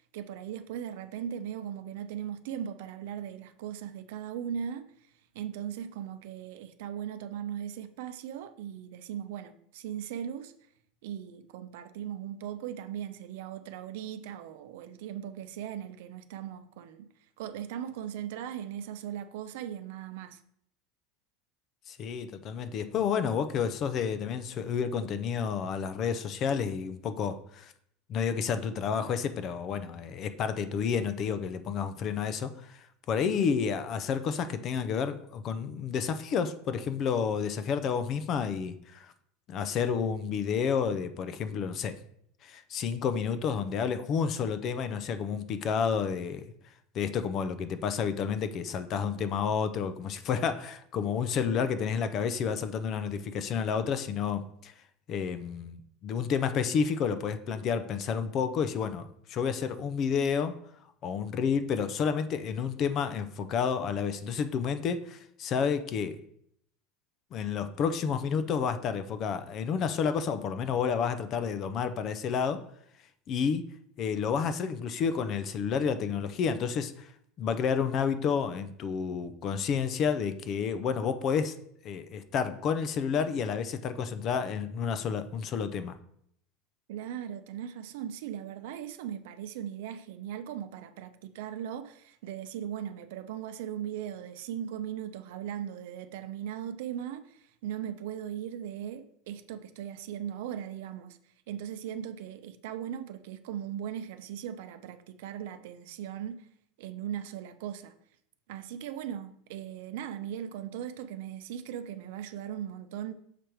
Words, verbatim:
que por ahí después de repente veo como que no tenemos tiempo para hablar de las cosas de cada una, entonces como que está bueno tomarnos ese espacio y decimos, bueno, sin celus y compartimos un poco y también sería otra horita o, o el tiempo que sea en el que no estamos, con, con, estamos concentradas en esa sola cosa y en nada más. Sí, totalmente. Y después, bueno, vos que sos de también subir contenido a las redes sociales y un poco, no digo que sea tu trabajo ese, pero bueno, eh, es parte de tu vida y no te digo que le pongas un freno a eso. Por ahí a- hacer cosas que tengan que ver con desafíos, por ejemplo, desafiarte a vos misma y hacer un video de, por ejemplo, no sé, cinco minutos donde hables un solo tema y no sea como un picado de, de esto como lo que te pasa habitualmente, que saltás de un tema a otro, como si fuera como un celular que tenés en la cabeza y vas saltando una notificación a la otra, sino eh, de un tema específico lo podés plantear, pensar un poco y decir, bueno, yo voy a hacer un video o un reel, pero solamente en un tema enfocado a la vez. Entonces tu mente sabe que en los próximos minutos va a estar enfocada en una sola cosa, o por lo menos vos la vas a tratar de domar para ese lado, y eh, lo vas a hacer inclusive con el celular y la tecnología. Entonces va a crear un hábito en tu conciencia de que, bueno, vos podés eh, estar con el celular y a la vez estar concentrada en una sola, un solo tema. Claro, tenés razón. Sí, la verdad eso me parece una idea genial como para practicarlo, de decir, bueno, me propongo hacer un video de cinco minutos hablando de determinado tema, no me puedo ir de esto que estoy haciendo ahora, digamos. Entonces siento que está bueno porque es como un buen ejercicio para practicar la atención en una sola cosa. Así que bueno, eh, nada, Miguel, con todo esto que me decís, creo que me va a ayudar un montón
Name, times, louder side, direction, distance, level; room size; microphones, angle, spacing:
voice 1, 0.1-5.1 5.3-10.5 11.0-17.1 17.4-20.4 86.9-101.2 101.5-106.5 106.8-107.9 108.5-113.1, right 9 dB, 70° right, 0.6 m, -38 dB
voice 2, 21.9-27.7 28.1-39.1 39.5-42.0 42.4-46.5 46.9-54.7 55.1-60.6 61.0-66.2 67.3-72.6 73.3-73.6 74.0-77.1 77.4-81.5 81.8-86.0, left 6 dB, 30° left, 0.4 m, -30 dB
6.7 x 5.0 x 4.5 m
supercardioid pair, 170°, 0 cm